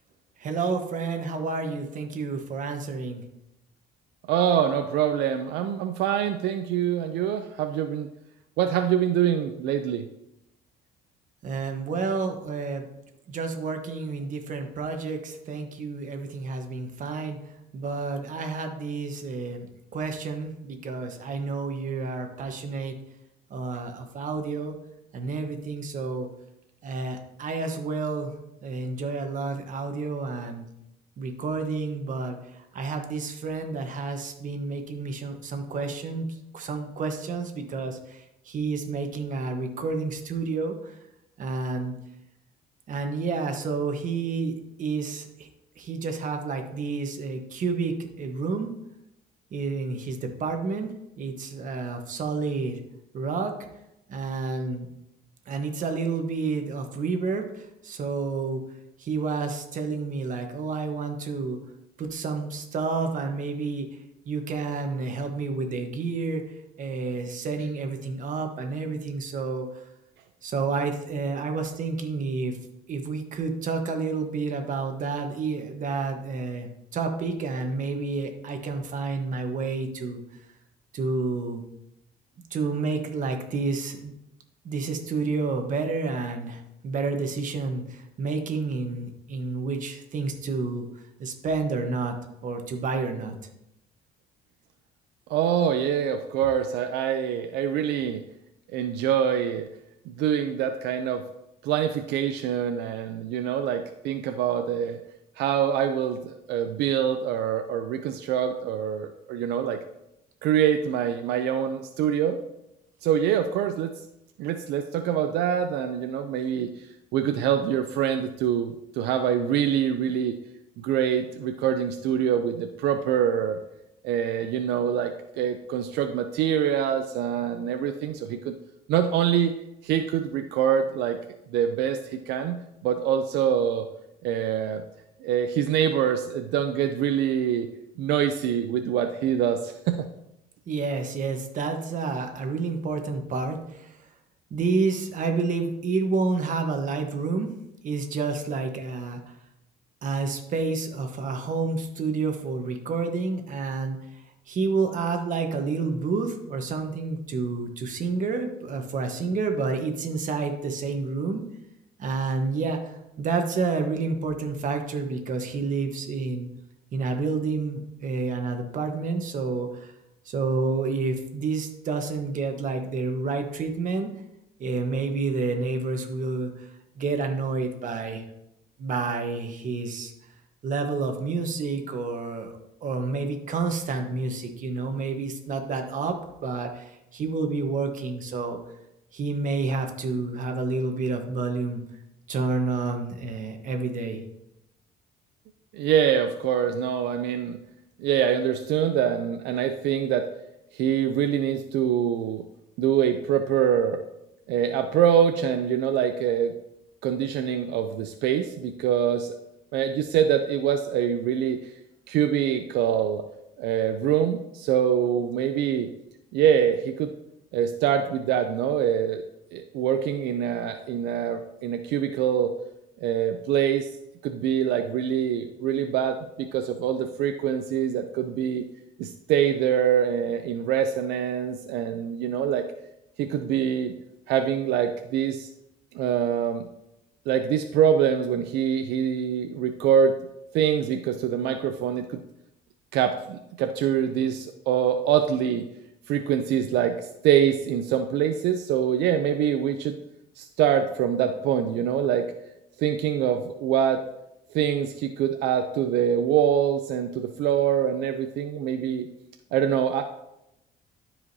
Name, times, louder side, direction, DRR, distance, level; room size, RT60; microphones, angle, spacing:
voice 1, 0.4-3.2 11.4-12.9 13.3-17.4 17.7-19.7 19.9-22.9 23.5-24.7 25.1-26.3 26.8-28.3 28.6-30.7 31.2-36.3 36.5-40.9 41.4-41.9 42.9-45.5 45.8-48.7 49.5-52.8 53.1-53.5 54.1-54.9 55.5-58.6 59.0-61.6 62.0-63.9 64.3-66.4 66.8-69.7 70.4-72.6 72.9-80.2 80.9-81.6 82.5-84.1 84.6-90.9 91.2-92.1 92.4-93.3 140.7-143.9 144.5-147.5 147.8-149.3 150.0-154.0 154.5-161.4 162.0-166.5 166.9-169.9 170.2-174.1 174.6-176.7 177.0-178.2 178.8-180.1 180.6-182.5 182.8-186.1 186.4-188.6 189.1-191.8 192.3-194.2, right 4 dB, 50° right, 5 dB, 1.2 m, -29 dB
voice 2, 4.3-8.1 8.6-10.1 95.3-98.2 98.7-99.7 100.1-101.2 101.6-105.0 105.4-109.8 110.4-112.4 113.0-113.9 114.4-116.7 117.1-120.4 120.8-123.6 124.0-128.5 128.9-129.5 129.8-131.2 131.5-132.6 132.8-133.9 134.2-134.8 135.2-137.7 138.0-140.0 195.7-197.6 198.0-200.3 200.7-202.4 202.8-204.0 204.5-206.5 207.0-209.3 209.7-211.7 212.1-213.2 213.6-215.9 216.3-217.1 217.5-219.2 219.5-222.5 223.0-223.9 224.2-228.7 229.0-232.7 233.2-233.9 234.3-235.5 235.9-236.7 237.3-240.2 240.5-242.2 242.9-245.7 246.1-247.0 247.2-250.0 250.4-252.3 252.8-254.0 254.5-259.1 259.5-260.0, right 9 dB, 80° right, 7 dB, 0.5 m, -24 dB
12.5 x 4.9 x 2.7 m, 0.86 s
cardioid pair, 110°, 17 cm